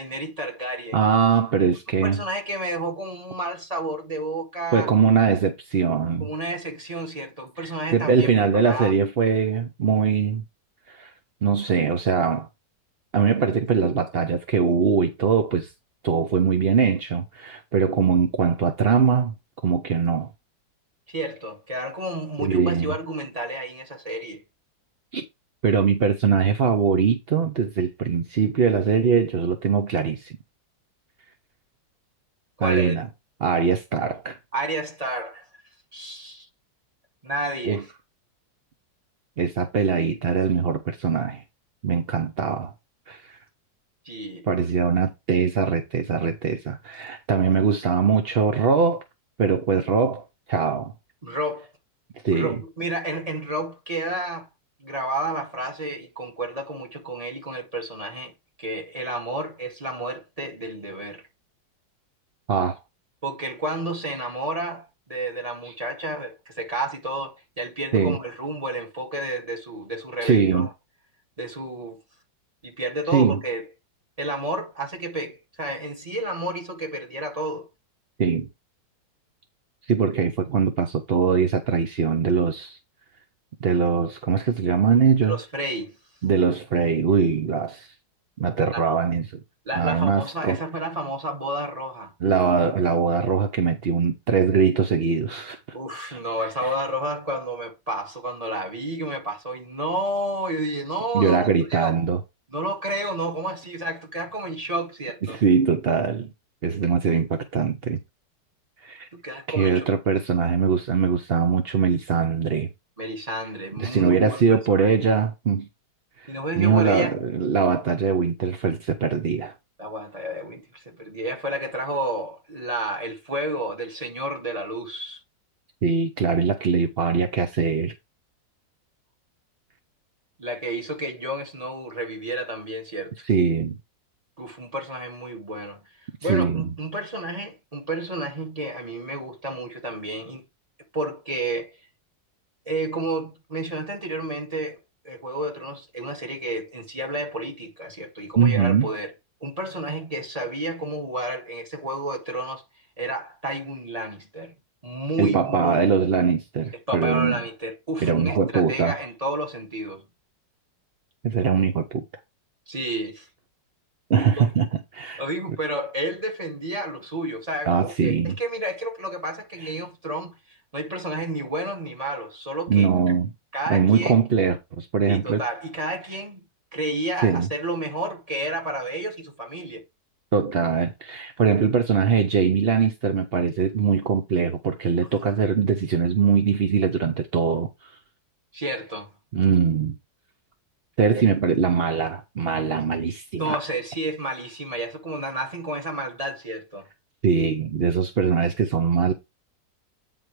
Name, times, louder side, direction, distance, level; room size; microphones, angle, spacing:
voice 1, 0.0-1.0 1.6-1.8 2.0-4.9 6.2-8.9 21.1-24.4 32.6-33.0 34.5-35.4 35.9-36.5 37.2-37.9 44.1-44.4 51.2-51.7 52.3-54.5 54.8-58.3 58.6-61.2 63.2-70.7 71.4-72.0 72.6-73.6 74.2-77.7 85.2-85.9 88.7-88.9 89.7-92.1 95.7-101.9 102.5-105.4 109.1-109.9 113.0-114.9 116.3-117.2 119.8-125.2 130.4-133.3 134.4-135.8 136.2-140.4 140.9-141.8 142.7-144.8 145.0-149.1 149.4-152.6 153.0-154.6 154.8-155.8 156.9-160.0 162.7-163.3 164.4-164.5 165.2-170.3 170.7-172.9 173.5-174.1 175.1-176.4 176.7-179.8 185.0-185.1 188.5-189.1 193.4-196.9, right 1 dB, 20° right, 2.2 m, -31 dB
voice 2, 0.9-2.2 4.7-6.3 7.6-10.4 10.9-11.1 11.4-12.5 13.1-15.7 16.0-19.3 19.6-20.3 22.4-22.9 25.1-25.2 25.6-30.3 32.6-33.1 33.4-34.4 37.6-37.8 39.4-41.4 41.8-42.7 43.1-43.4 44.5-49.0 49.4-50.9 52.2-52.6 62.5-62.8 67.9-68.2 70.2-70.7 73.1-73.4 78.2-78.5 79.9-82.8 83.6-85.4 86.2-87.9 88.4-89.3 89.8-90.6 92.2-95.6 96.1-96.2 96.6-96.7 101.1-102.2 105.2-106.3 106.6-108.0 108.8-109.1 109.5-112.7 113.8-115.7 116.2-116.3 116.6-119.5 125.8-127.9 133.2-133.8 136.2-136.7 148.4-148.9 155.2-157.4 158.0-159.0 161.2-162.0 164.1-165.2 167.7-168.4 169.6-169.7 172.7-173.3 173.7-175.4 177.2-177.5 180.3-187.9 189.3-190.0 191.0-193.6 197.2-199.1, right 6 dB, 50° right, 0.8 m, -22 dB
9.1 x 4.0 x 4.7 m
omnidirectional pair, 1.9 m